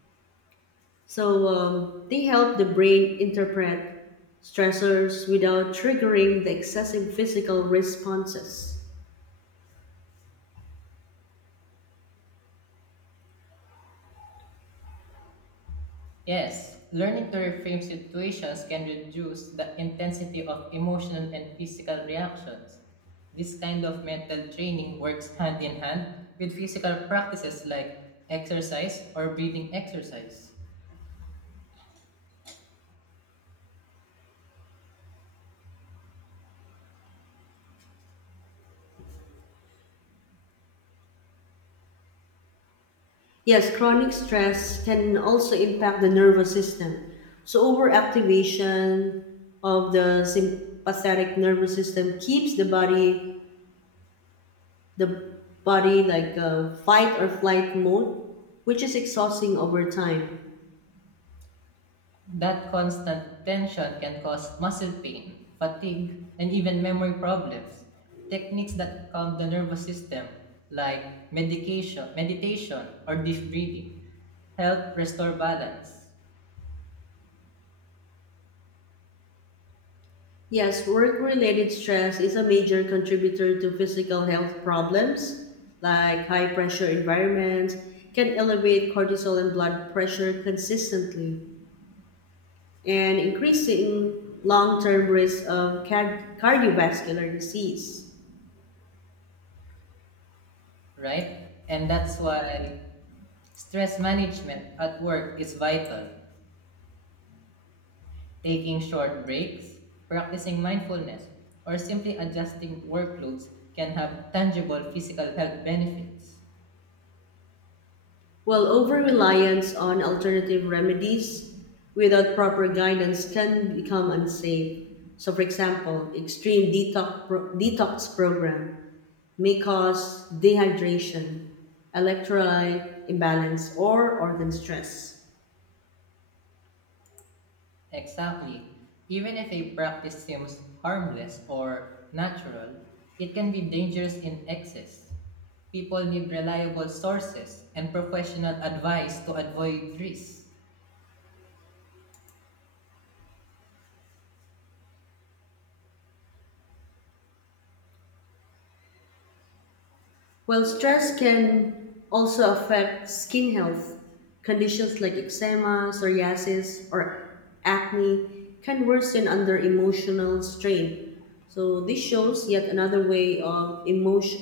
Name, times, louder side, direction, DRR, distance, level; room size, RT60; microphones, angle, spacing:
voice 1, 1.1-3.8 4.5-8.7 43.5-47.0 47.5-49.1 49.6-53.2 55.0-55.1 55.7-58.1 58.7-60.3 68.1-68.3 80.5-85.3 85.8-87.7 88.1-91.4 92.8-98.0 118.5-121.4 122.0-124.7 125.2-128.7 129.4-131.4 131.9-132.8 133.1-135.1 160.5-161.7 162.1-163.8 164.4-167.2 167.6-168.2 168.6-170.9 171.6-174.4, left 4 dB, 80° left, 4 dB, 1.5 m, -23 dB
voice 2, 16.3-22.7 23.3-26.1 26.4-27.9 28.3-30.5 31.8-31.9 32.5-32.6 62.3-67.7 68.3-70.3 70.7-71.0 71.3-73.9 74.6-75.8 91.9-92.0 97.4-98.4 101.0-101.3 101.7-102.7 103.7-106.1 108.4-109.5 110.1-111.2 111.7-113.4 113.7-116.3 120.2-121.0 121.3-121.6 125.0-125.1 137.9-138.6 139.1-140.6 140.8-141.8 142.1-142.8 143.2-145.0 145.7-150.4, right 2 dB, 55° right, 2 dB, 0.3 m, -30 dB
17.0 x 6.8 x 3.2 m, 0.99 s
omnidirectional pair, 1.8 m